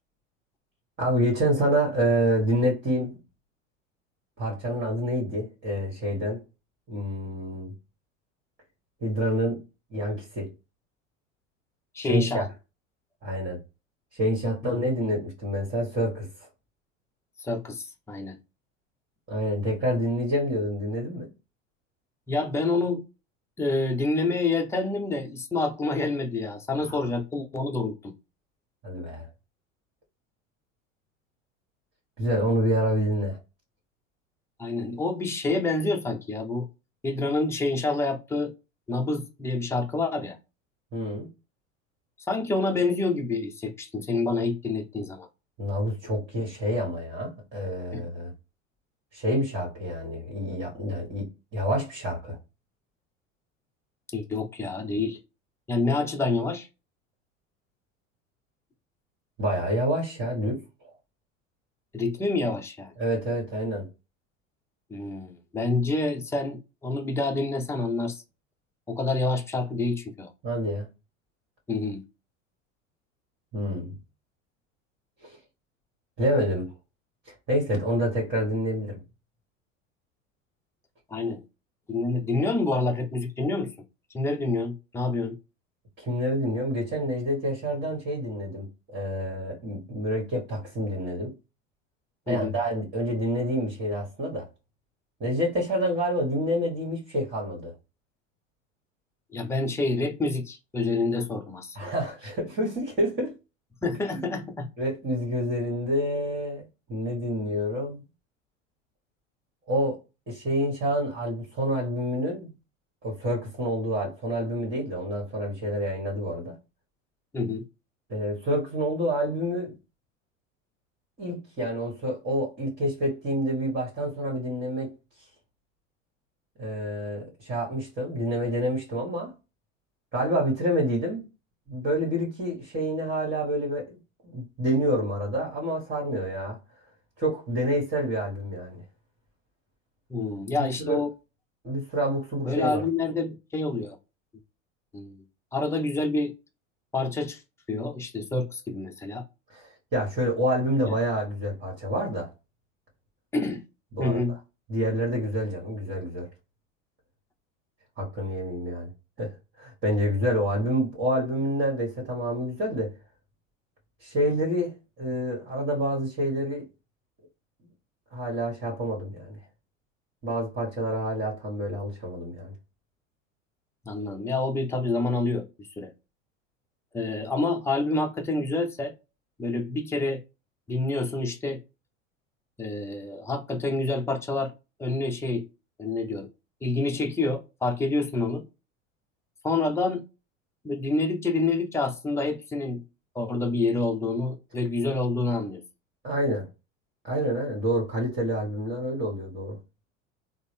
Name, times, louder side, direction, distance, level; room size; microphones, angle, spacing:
voice 1, 1.0-3.2 4.4-6.4 6.9-7.7 9.0-9.6 9.9-10.5 12.0-12.4 13.2-13.6 14.1-16.3 19.3-21.3 26.9-27.0 28.8-29.3 32.2-33.4 40.9-41.3 45.6-48.3 49.1-51.3 51.5-52.4 59.4-60.6 63.0-63.9 70.4-70.9 73.5-74.0 75.2-75.4 76.2-76.7 77.2-79.0 86.0-91.3 92.3-94.5 95.2-97.7 101.7-103.3 104.1-104.3 104.8-106.6 106.9-108.0 109.7-110.0 110.3-112.5 113.0-116.5 118.1-119.7 121.2-124.9 126.6-129.3 130.1-131.2 131.7-134.0 134.2-136.6 137.2-138.8 140.6-141.0 141.6-142.8 149.5-152.3 153.9-154.3 154.7-156.3 158.0-158.9 159.2-162.9 164.0-166.6 168.1-169.4 170.2-172.5 196.0-196.5 197.0-199.6, equal, 25° right, 1.5 m, -28 dB
voice 2, 11.9-12.4 14.6-14.8 17.4-18.3 22.3-23.0 23.6-28.1 34.6-36.7 37.0-38.5 38.9-40.4 42.3-45.3 47.9-48.1 54.1-55.2 55.7-56.7 61.9-62.9 64.9-68.2 68.9-70.3 71.7-72.0 81.1-81.4 81.9-83.7 84.1-85.4 92.3-92.5 99.3-101.9 103.8-104.7 117.3-117.6 140.1-141.1 142.4-144.0 144.9-145.2 145.5-146.3 146.9-147.4 147.7-149.2 150.8-150.9 153.3-153.6 154.0-154.4 173.9-175.5 175.8-175.9 176.9-178.9 179.4-180.2 180.7-181.6 182.6-184.5 184.8-185.5 185.8-186.3 186.6-188.4 189.4-190.0 190.6-192.8 193.1-195.6, left 3 dB, 5° left, 0.6 m, -27 dB
3.8 x 2.1 x 3.3 m
hypercardioid pair, 90°, 39 cm